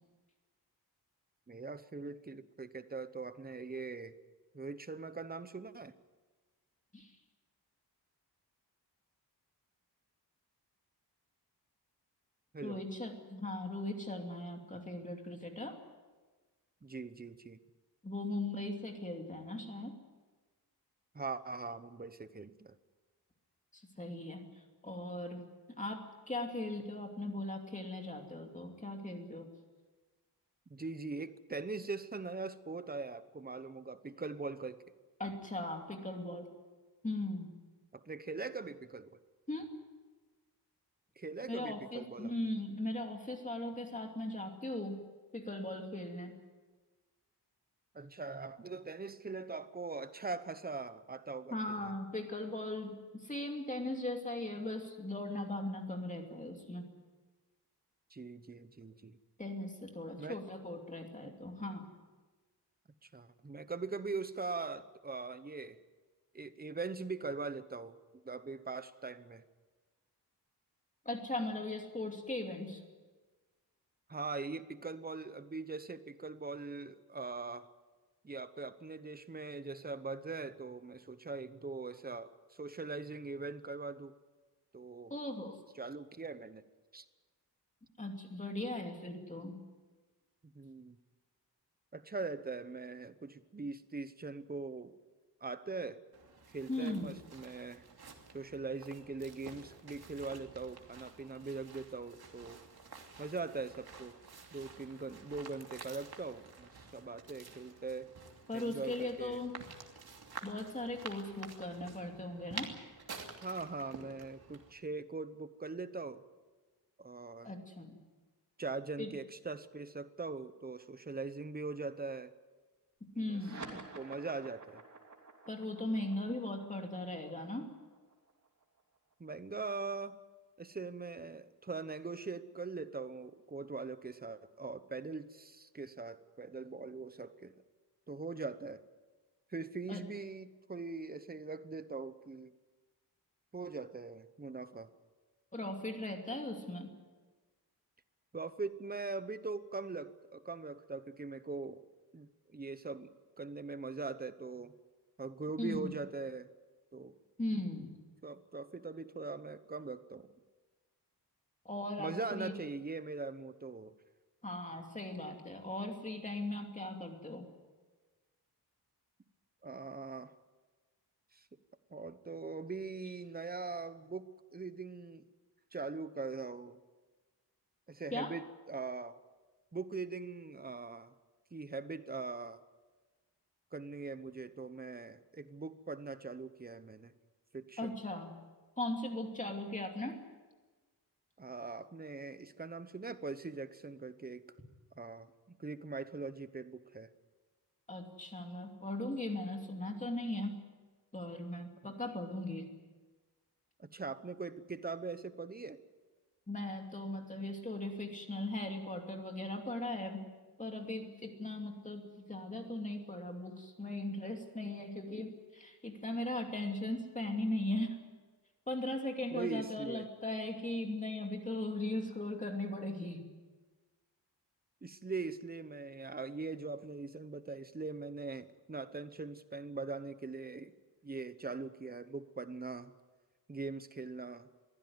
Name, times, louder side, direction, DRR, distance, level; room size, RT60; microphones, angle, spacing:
voice 1, 1.5-4.1 4.5-5.9 12.5-12.8 16.8-17.6 21.1-22.7 30.7-34.8 37.9-39.1 41.2-42.3 47.9-51.9 58.1-59.2 60.2-60.4 61.2-61.3 63.0-65.8 66.3-68.0 68.2-69.4 74.1-77.7 78.2-84.2 84.7-85.1 85.8-86.6 86.9-87.0 90.5-91.0 91.9-94.9 95.4-96.0 96.5-97.8 98.3-102.6 103.2-104.1 104.5-108.1 108.5-109.4 113.4-116.2 117.0-117.5 118.6-122.3 123.2-123.4 123.7-124.8 129.2-130.2 130.6-137.5 138.1-138.8 139.5-142.5 143.5-144.9 148.3-151.8 152.1-153.1 153.4-154.7 155.2-156.5 156.9-157.1 158.2-160.3 162.0-163.9 169.6-170.3 171.3-171.5 171.9-175.2 175.7-176.8 177.9-179.2 179.7-181.1 181.5-182.6 183.7-187.1 187.5-187.9 191.4-194.4 195.0-197.1 201.8-201.9 203.8-205.8 219.3-220.1 224.8-230.7 231.0-232.9 233.5-234.5, right 4 dB, 20° right, 13 dB, 0.8 m, -42 dB
voice 2, 12.6-15.7 18.0-19.9 23.7-24.4 24.8-25.4 25.8-29.5 35.2-36.5 37.0-37.5 39.5-39.7 41.5-45.0 45.3-46.3 51.5-56.8 59.4-61.9 71.0-72.8 85.1-85.6 88.0-89.6 96.7-97.1 108.5-109.5 110.4-112.7 117.4-117.9 119.0-119.1 123.1-123.8 125.5-127.7 139.9-140.0 145.5-146.9 155.6-155.9 157.4-157.9 161.6-162.5 164.4-167.5 178.1-178.3 187.8-188.3 188.8-190.1 197.9-200.5 201.1-202.7 206.5-210.2 210.6-218.0 218.7-223.2, left 1 dB, 20° left, 3 dB, 2.6 m, -38 dB
sound 1, 96.1-114.7, right 4 dB, 65° right, 2.9 m, -51 dB
sound 2, 123.3-130.1, right 3 dB, 45° right, 3.0 m, -52 dB
22.5 x 15.5 x 9.5 m, 1.3 s
wide cardioid pair, 180°, 40 cm